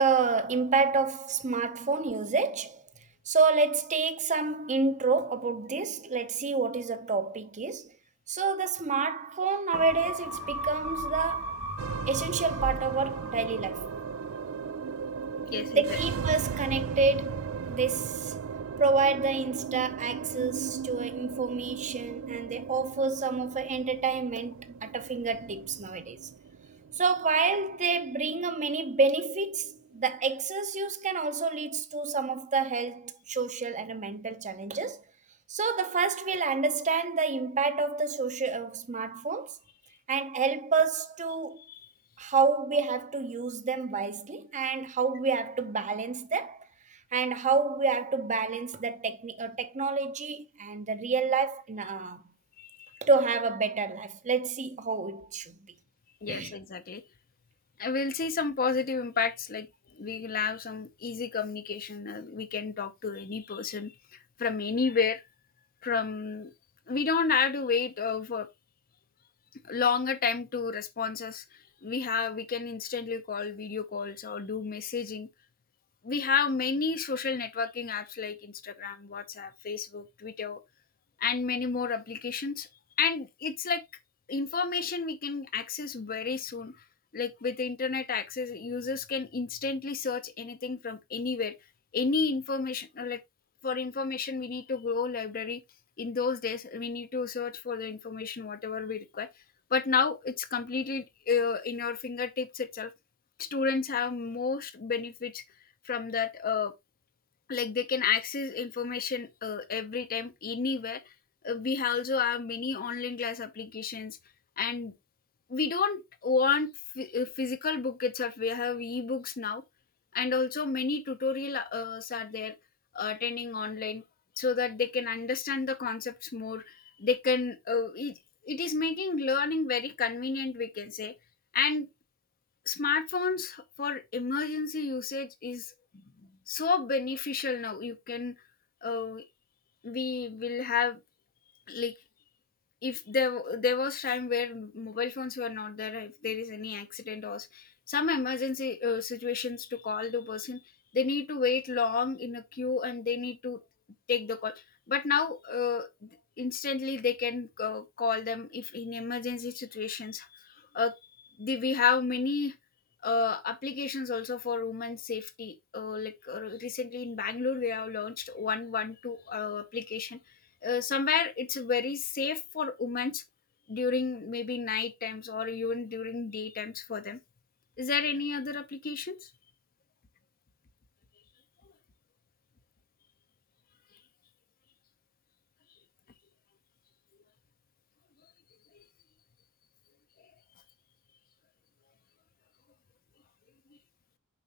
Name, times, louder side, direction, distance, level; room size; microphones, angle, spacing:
voice 1, 0.0-2.8 3.3-7.9 8.3-11.6 12.1-13.9 15.7-17.4 17.7-18.3 18.8-26.2 27.0-35.0 35.5-39.5 40.1-41.6 42.2-46.6 47.1-52.2 53.0-55.5 56.3-56.5, right 4 dB, 35° right, 0.8 m, -28 dB
sound 1, 9.7-14.4 14.8-14.9, right 1 dB, 65° left, 2.0 m, -36 dB
sound 2, 11.8-30.3, right 6 dB, 65° right, 0.4 m, -37 dB
voice 2, 15.5-16.0 41.7-41.9 52.6-53.0 56.2-57.0 57.8-59.7 59.9-65.2 65.8-66.5 66.9-68.5 69.6-71.4 71.8-75.3 76.0-80.6 81.2-82.7 83.0-83.8 84.3-86.7 87.1-91.5 91.9-93.2 93.6-95.6 96.0-99.3 99.7-102.9 103.4-105.4 105.8-106.7 107.5-111.0 111.4-114.2 114.6-114.9 115.5-116.7 116.9-119.6 120.1-122.5 122.9-124.0 124.4-128.1 128.4-131.1 131.5-131.9 132.7-136.0 136.5-138.3 138.8-139.2 139.8-141.0 141.7-141.9 142.8-150.6 150.9-153.6 154.1-156.1 156.4-160.3 160.7-160.9 161.4-162.5 163.0-170.2 170.6-173.2 173.7-177.2 177.8-179.3, left 5 dB, 40° left, 0.7 m, -31 dB
7.0 x 5.2 x 2.9 m
head